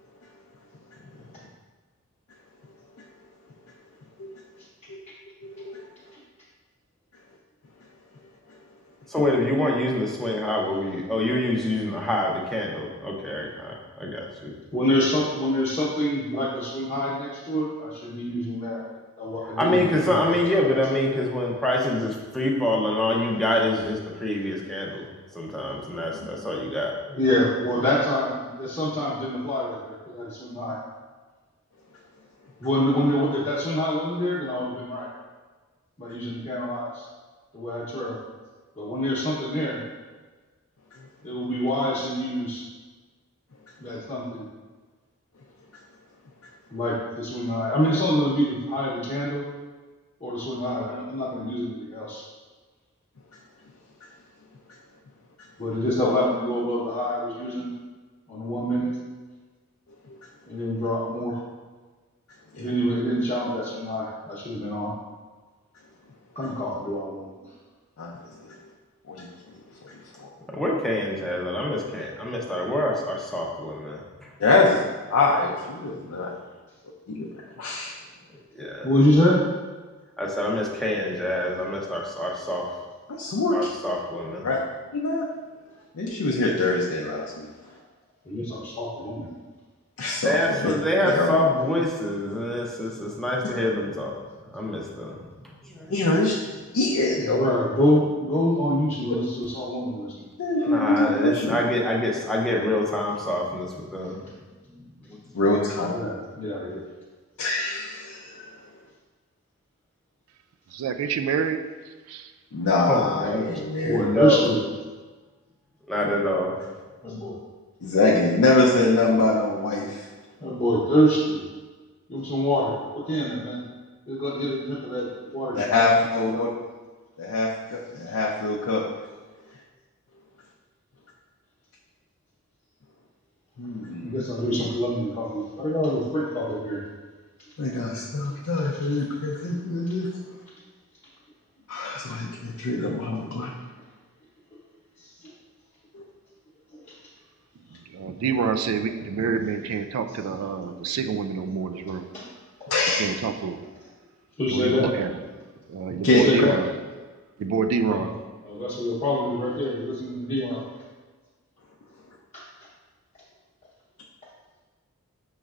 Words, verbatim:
So wait, if you weren't using the swing high, what were you? Oh, you were using the high of the candle. Okay, I, I got you. When there's some, when there's something like a swing high next to it, I should be using that. I mean, cause I mean, yeah, but I mean, cause when pricing is free falling, all you got is just the previous candle sometimes, and that's that's all you got. Yeah, well, that time, that sometimes didn't apply right there. That swing high. When when if that swing high wasn't there, then I would have been right by using the candle eyes the way I trade. But when there's something there, it will be wise to use that something. Like the swing high. I mean, it's only going to be the high of the candle or the swing high. I'm not going to use anything else. But it just don't happen to go above the high I was using on the one minute. And then drop more. Anyway, it didn't challenge that swing high. I should have been on. I'm comfortable on one. Where K and Jazz at? I miss K. I missed that. Where are our soft women? Yes. I Yeah. What did you say? I said I miss K and Jazz. I missed our our soft our soft women. Right. You know, maybe she was here Thursday last week. You miss our soft women. They have they have soft voices, and it's, it's it's nice to hear them talk. I miss them. You know, yeah. All right, go go on YouTube. Listen to a soft woman listen. Nah, this, I get I get I get real time softness with them. Real time. Yeah. Zach, ain't you married? Nah, I ain't married. No. Not at all. That boy. Zach ain't never said nothing about a wife. That boy thirsty. Give him some water. Look in it, man. Let's go get a drink of that water. The half full cup. The half cup. The half full cup. Hmm. I guess I'll do some Colombian coffee. I got a little French coffee over here. I got stuff. I got really crazy with this. So I can't drink up one o'clock. D-Ron said we, the married man can't talk to the, uh, the single women no more in this room. He can't talk to them. Who said that? Uh, your, boy D-Ron. your boy D-Ron. Oh, that's what the problem is right there. You're listening to D-Ron.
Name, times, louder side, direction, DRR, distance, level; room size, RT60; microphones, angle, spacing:
voice 1, 5.4-5.9 8.5-8.6 40.9-41.0 62.5-62.7 68.0-68.6 69.1-69.3 69.8-70.3 74.4-74.8 75.1-76.3 77.1-77.3 77.6-78.0 83.1-83.5 84.4-84.6 84.9-85.3 85.9-87.5 90.0-90.7 91.0-91.4 95.9-96.3 96.7-97.4 100.4-101.6 105.3-105.9 107.4-108.5 112.5-114.0 117.8-120.1 125.5-126.5 127.2-128.8 133.6-134.2 137.6-140.1 141.7-143.5 145.9-146.0 152.7-153.0 156.0-156.5, left 2 dB, 75° left, -3 dB, 0.5 m, -24 dB
voice 2, 9.1-14.6 19.6-25.1 25.3-27.0 70.5-74.3 74.7-74.8 75.9-76.1 78.3-78.9 80.2-82.8 83.2-84.4 90.2-94.1 94.4-96.0 100.6-104.4 104.7-105.3 112.9-113.5 113.9-114.6 115.9-116.6, left 1 dB, ahead, -3 dB, 0.5 m, -26 dB
voice 3, 14.7-18.8 19.2-20.7 26.1-26.2 27.1-30.8 32.6-35.1 36.0-37.0 37.5-38.1 38.8-39.8 41.2-42.6 43.8-44.4 46.7-49.4 50.2-52.3 55.6-57.7 58.3-58.9 60.5-61.4 62.6-64.9 66.3-67.3 78.8-79.4 88.2-89.3 97.2-100.3 105.9-106.8 113.8-114.6 117.0-117.4 120.4-121.4 122.1-123.6 124.1-126.0 126.3-126.4 134.0-136.8 143.4-143.5 145.0-145.1 152.1-152.2 154.4-154.9 156.1-156.6 157.9-158.1 158.4-160.6, equal, 35° left, -8 dB, 0.8 m, -26 dB
voice 4, 110.7-111.6 112.1-112.3 147.7-152.0 152.9-153.7 154.5-155.2 155.7-156.7 157.4-158.1, right 6 dB, 80° right, 8 dB, 0.3 m, -27 dB
6.4 x 3.2 x 2.4 m, 1.3 s
head